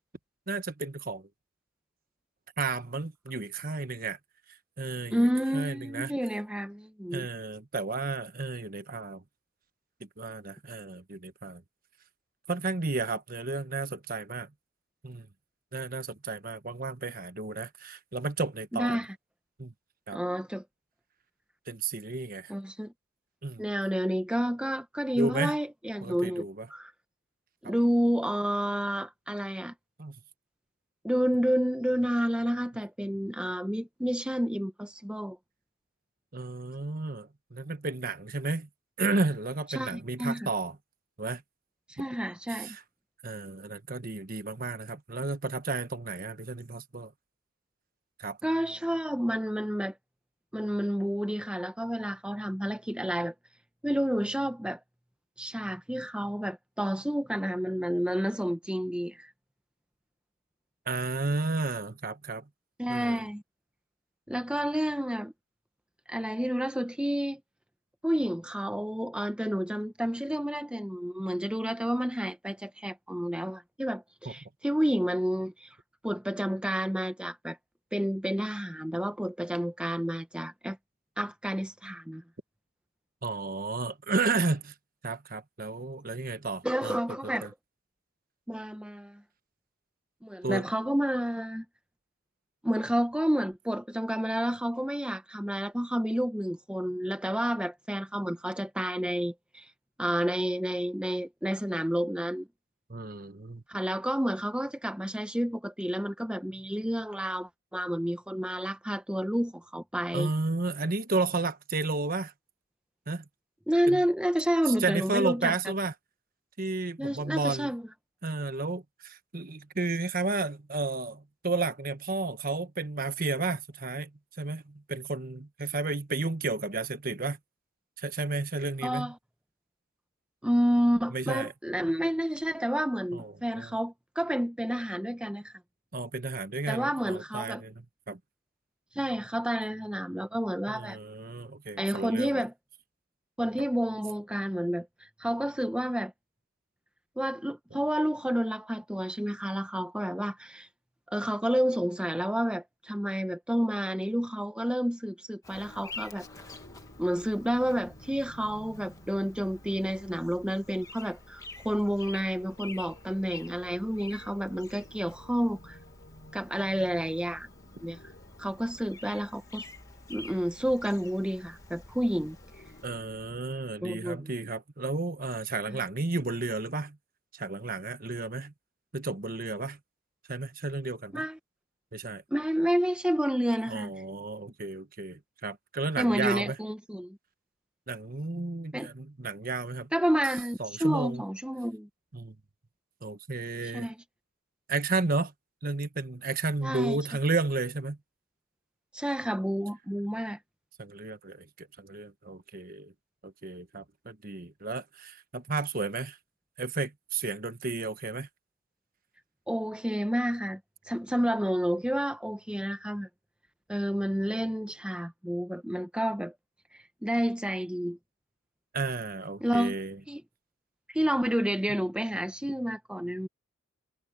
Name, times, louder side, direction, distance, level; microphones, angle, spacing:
voice 1, 0.5-1.3 2.6-4.2 4.5-5.3 5.5-6.1 7.1-9.2 10.2-11.6 12.5-14.5 15.0-15.3 15.7-19.0 19.6-19.7 20.1-20.2 21.7-22.5 23.4-23.6 25.2-25.6 26.0-26.7 27.6-27.7 30.0-30.2 36.3-38.7 39.0-40.8 41.2-41.4 42.5-42.8 43.2-47.1 48.2-48.4 60.9-62.5 62.9-63.2 74.2-74.3 83.2-84.7 85.0-87.0 87.4-87.5 90.4-90.7 102.9-103.6 110.1-112.3 113.1-113.2 113.9-114.0 114.7-115.9 116.6-117.7 118.2-127.4 128.0-129.1 131.1-131.5 133.1-133.7 135.9-138.2 140.7-142.4 172.8-177.0 177.3-178.5 178.9-179.8 180.3-181.2 181.9-182.2 183.7-186.6 187.9-189.9 190.6-191.2 192.1-192.4 193.0-193.9 194.7-195.3 195.6-198.0 200.8-202.9 203.2-206.2 206.6-208.3 218.7-220.0, right 3 dB, 45° right, 1.1 m, -32 dB
voice 2, 5.1-7.3 18.7-19.1 20.1-20.6 22.5-22.9 23.6-26.9 27.6-29.7 31.0-35.4 39.7-40.5 41.9-42.8 48.4-49.9 50.5-53.3 53.8-54.8 55.4-59.3 62.8-63.4 64.3-65.3 66.1-67.4 68.0-75.8 76.0-77.6 77.9-80.8 81.2-82.2 86.6-87.5 88.5-89.2 90.2-91.6 92.6-99.7 100.0-102.5 103.7-110.3 113.7-115.5 117.0-117.8 128.8-129.1 130.4-135.5 136.7-137.6 138.9-141.0 141.8-142.5 143.4-146.1 147.2-150.7 151.1-156.3 157.0-165.8 166.3-167.5 167.8-168.0 168.4-169.7 170.1-172.4 173.8-174.3 175.7-175.8 181.1-181.4 182.3-183.9 186.0-187.2 188.7-188.9 189.9-191.9 193.6-193.9 196.6-197.0 198.9-200.4 209.5-210.6 210.9-213.1 213.7-216.4 216.7-218.0 219.4-219.8 220.1-220.2 220.9-223.3, equal, 5° right, 0.8 m, -30 dB
Bird vocalization bird call bird song, 155.4-172.9, left 3 dB, 15° left, 1.4 m, -49 dB
sound 1, 155.5-173.4, left 1 dB, 55° left, 3.9 m, -53 dB
head